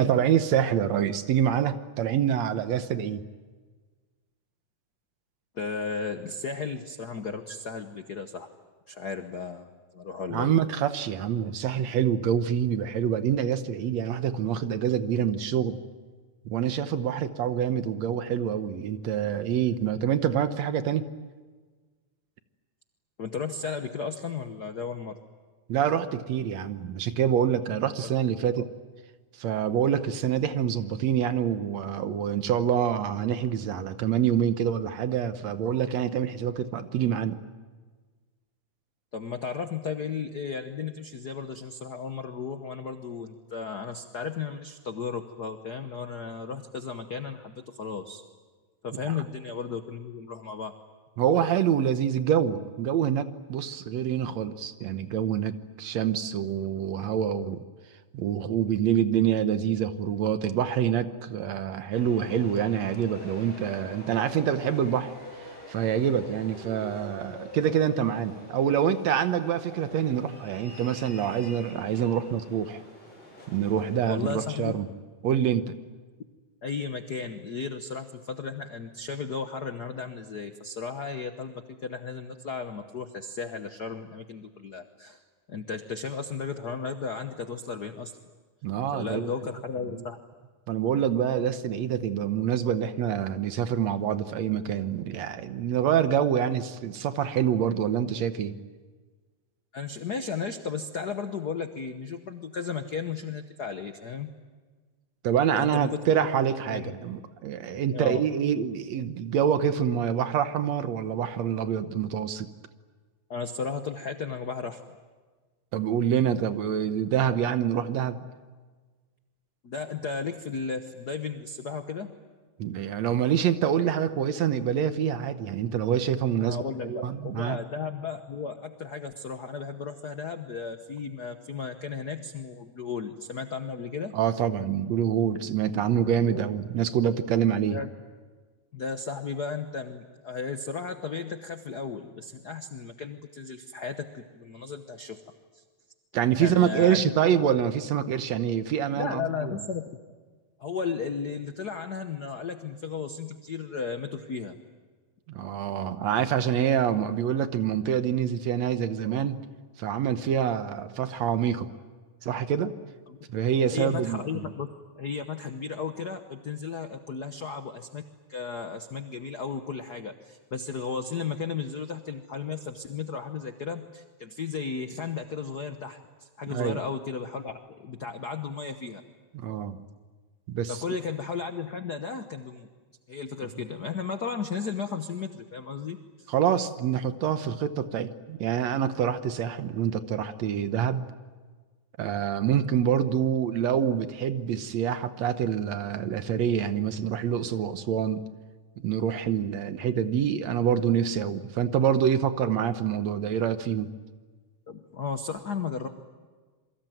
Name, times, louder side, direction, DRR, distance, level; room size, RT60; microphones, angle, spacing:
voice 1, 0.0-3.2 10.3-15.8 16.5-21.1 25.7-28.7 29.4-37.4 49.1-49.2 51.2-57.6 58.1-65.1 65.7-72.8 73.5-74.9 75.2-75.8 88.6-89.3 89.9-90.0 90.7-98.6 105.2-112.5 115.7-118.3 122.6-127.6 134.1-137.8 146.1-149.6 155.3-159.4 159.8-161.7 162.2-162.7 163.3-164.4 176.5-176.8 179.3-179.8 180.5-181.0 186.3-191.1 192.0-198.2 198.8-203.9, right 9 dB, 70° right, 11 dB, 2.2 m, -26 dB
voice 2, 5.5-8.5 8.9-10.6 23.2-25.2 39.1-48.2 48.8-50.7 74.1-74.7 76.6-85.2 85.5-88.2 88.9-90.2 99.7-104.3 105.5-106.0 106.6-106.9 107.9-108.2 113.3-114.8 119.6-122.1 126.4-134.1 136.2-136.5 137.7-137.9 138.7-145.2 145.5-145.6 146.4-147.0 148.9-149.9 150.6-154.6 163.1-163.2 163.7-164.7 164.9-168.0 168.3-179.0 180.7-182.7 183.1-186.3 204.7-205.9, left 5 dB, 65° left, 8 dB, 1.0 m, -34 dB
sound 1, 61.9-74.7, left 1 dB, 15° left, 7.6 m, -45 dB
27.5 x 23.5 x 9.2 m, 1.4 s
omnidirectional pair, 3.3 m